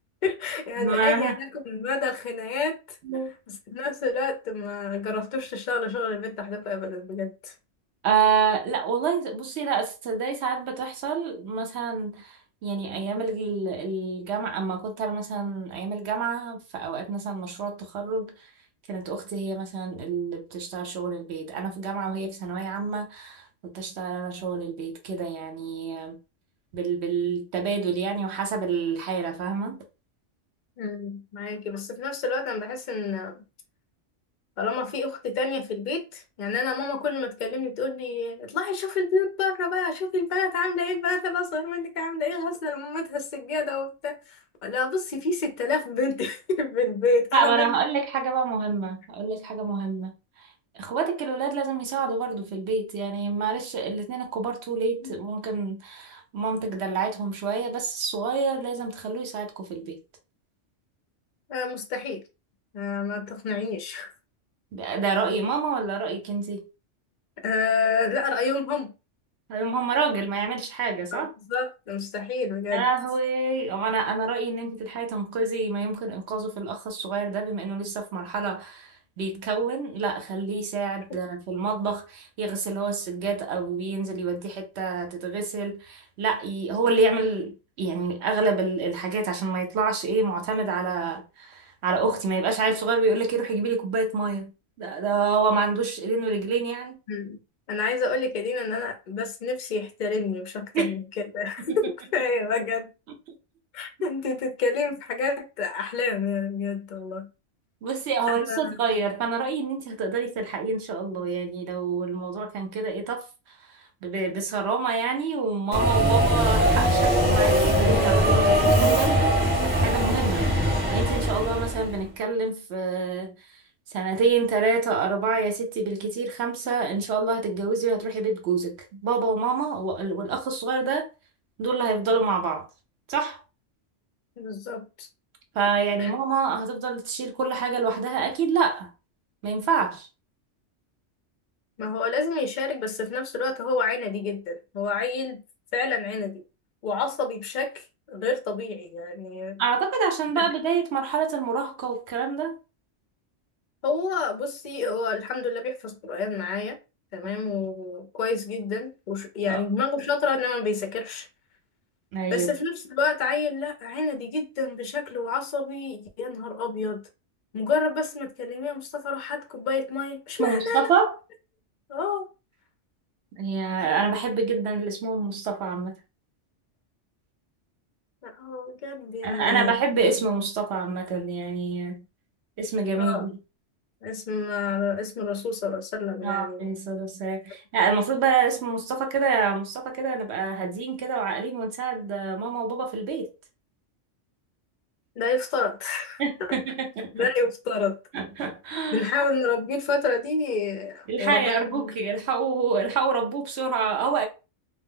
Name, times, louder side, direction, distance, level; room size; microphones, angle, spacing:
voice 1, 0.2-3.0 3.5-7.5 30.8-33.4 34.6-47.7 55.0-55.2 61.5-62.2 62.7-64.1 67.4-68.9 71.1-72.8 97.1-97.4 97.7-101.0 101.3-101.8 102.1-102.9 103.7-107.3 108.3-108.8 134.4-135.1 136.0-136.1 141.8-145.4 145.7-146.4 146.8-149.6 150.4-150.5 153.8-156.8 157.1-161.3 162.3-167.0 167.5-170.9 171.9-172.3 178.2-179.7 183.0-183.3 184.0-186.7 195.2-196.5 197.1-198.0 198.9-201.9, left 4 dB, 50° left, 0.6 m, -28 dB
voice 2, 0.8-1.3 3.0-3.3 8.0-12.4 12.6-18.3 18.9-26.2 26.7-29.8 47.3-50.1 50.8-60.0 64.7-66.6 69.5-71.3 72.7-78.9 79.2-94.5 94.8-97.0 100.7-100.9 101.6-101.8 107.8-113.2 114.0-119.3 119.8-120.5 120.9-123.3 123.9-131.1 131.6-132.7 133.1-133.4 135.5-138.9 139.4-140.1 149.6-152.6 159.4-159.7 162.1-162.5 170.4-171.2 173.4-176.0 179.2-182.0 182.6-183.4 186.2-193.3 196.2-197.3 198.1-199.1 201.1-204.3, right 5 dB, 70° right, 0.9 m, -27 dB
Subway metro underground, 115.7-121.9, equal, 10° right, 0.7 m, -21 dB
2.2 x 2.0 x 3.6 m
omnidirectional pair, 1.2 m